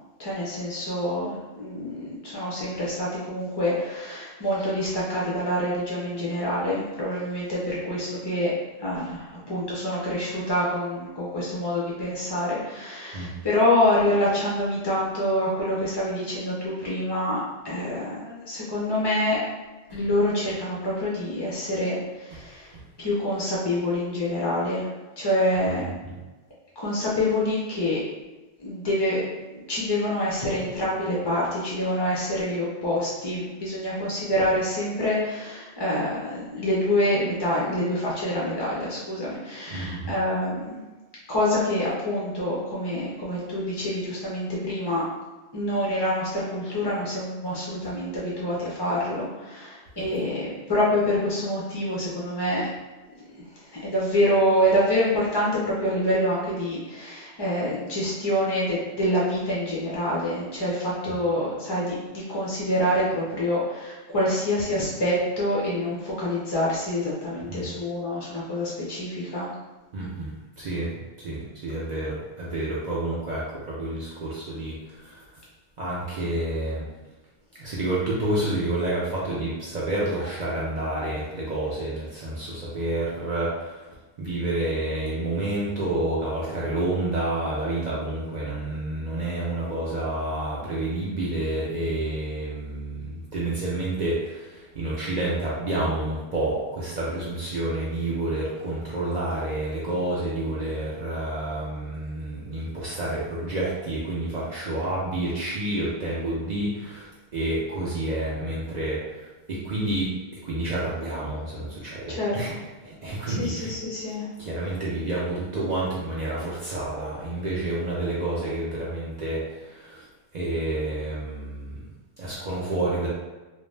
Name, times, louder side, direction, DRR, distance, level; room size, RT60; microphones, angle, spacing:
voice 1, 0.2-8.5 8.8-17.4 17.6-19.4 19.9-22.7 23.0-24.9 25.2-25.9 26.8-28.0 28.6-29.2 29.7-40.8 41.3-45.0 45.5-52.6 53.6-69.5 112.1-112.3 113.3-114.3, left 1 dB, 45° left, -6 dB, 0.3 m, -26 dB
voice 2, 25.7-26.2 39.7-40.1 50.0-50.1 61.1-61.2 67.5-67.7 69.9-75.4 75.8-76.9 77.5-110.1 110.4-112.5 112.8-113.8 114.4-120.1 120.3-121.8 122.2-123.1, right 2 dB, 55° right, -6 dB, 0.5 m, -29 dB
2.5 x 2.0 x 3.1 m, 1.2 s
omnidirectional pair, 1.2 m